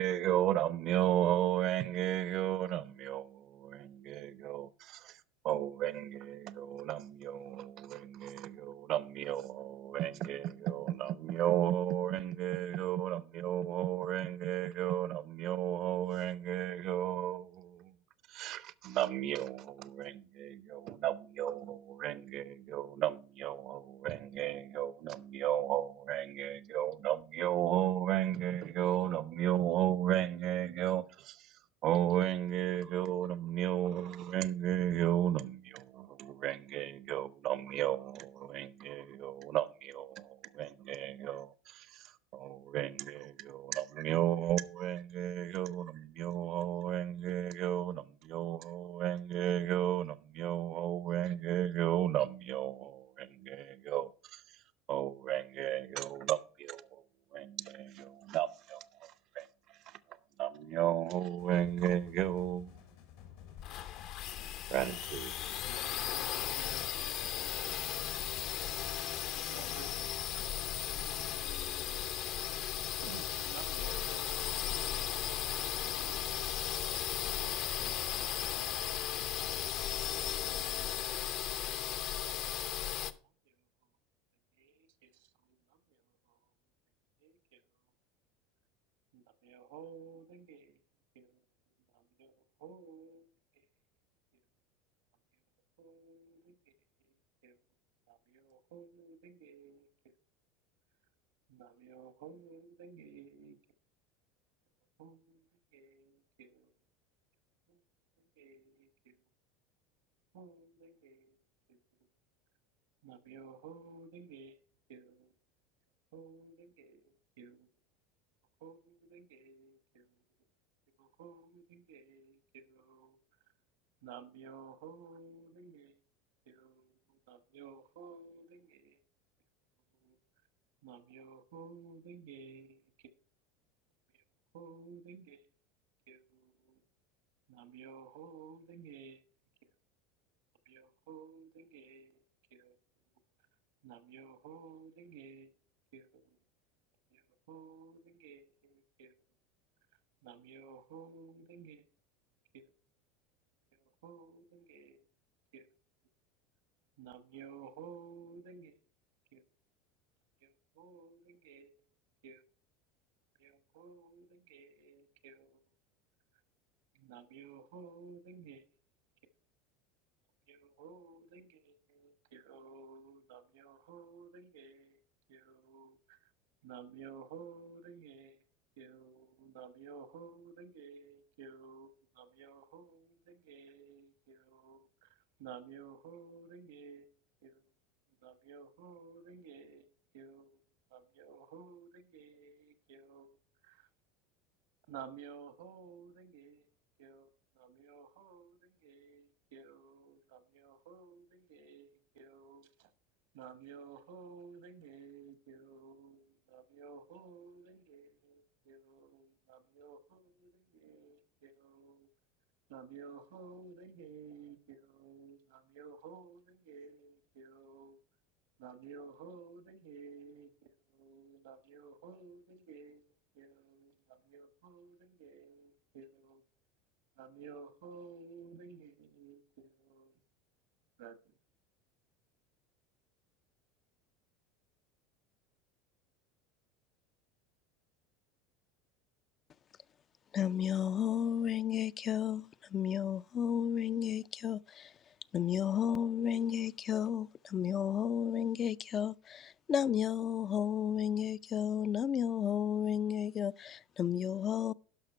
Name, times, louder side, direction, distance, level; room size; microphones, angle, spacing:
voice 1, 0.0-17.9 18.3-31.5 31.8-54.4 54.9-57.0 57.3-59.5 59.9-60.0 60.4-62.8 64.7-65.3, right 12 dB, 55° right, 0.5 m, -34 dB
sound 1, 61.4-81.0, left 10 dB, 80° left, 2.5 m, -52 dB
sound 2, 63.6-83.1, left 11 dB, 60° left, 0.7 m, -36 dB
voice 2, 69.4-70.5 70.7-71.6 73.0-79.1 79.7-80.4 80.8-81.3 82.2-82.8 83.4-83.5 84.6-86.4 87.2-87.6 89.1-90.8 91.1-91.4 91.9-93.3 93.5-93.7 95.8-96.7 97.0-97.1 97.4-97.6 98.1-100.1 101.5-103.6 105.0-106.7 107.7-107.8 108.2-109.2 110.3-111.4 111.7-111.8 113.0-114.6 114.9-115.3 116.1-117.7 118.6-120.2 121.0-123.2 124.0-126.0 126.5-129.0 129.9-130.2 130.8-133.1 134.1-134.2 134.5-135.5 136.1-136.8 137.5-139.2 139.6-139.7 140.6-142.2 142.5-142.8 143.8-145.5 145.9-146.4 147.1-149.2 150.2-151.9 152.5-152.7 153.8-155.1 155.5-155.7 157.0-158.7 159.3-159.4 160.4-161.7 162.2-162.4 163.4-165.6 166.9-168.6 170.5-175.0 175.3-176.3 176.6-178.4 178.8-187.1 187.4-187.7 188.2-189.9 190.1-190.6 190.9-193.9 194.9-196.7 197.0-202.9 203.3-212.1 212.7-218.0 218.6-223.1 223.3-226.4 227.2-230.1 231.0-231.4, right 6 dB, 80° right, 1.1 m, -54 dB
voice 3, 240.3-244.9 245.3-254.7, left 9 dB, 35° left, 0.3 m, -33 dB
11.5 x 5.8 x 4.5 m
supercardioid pair, 100°, 0 cm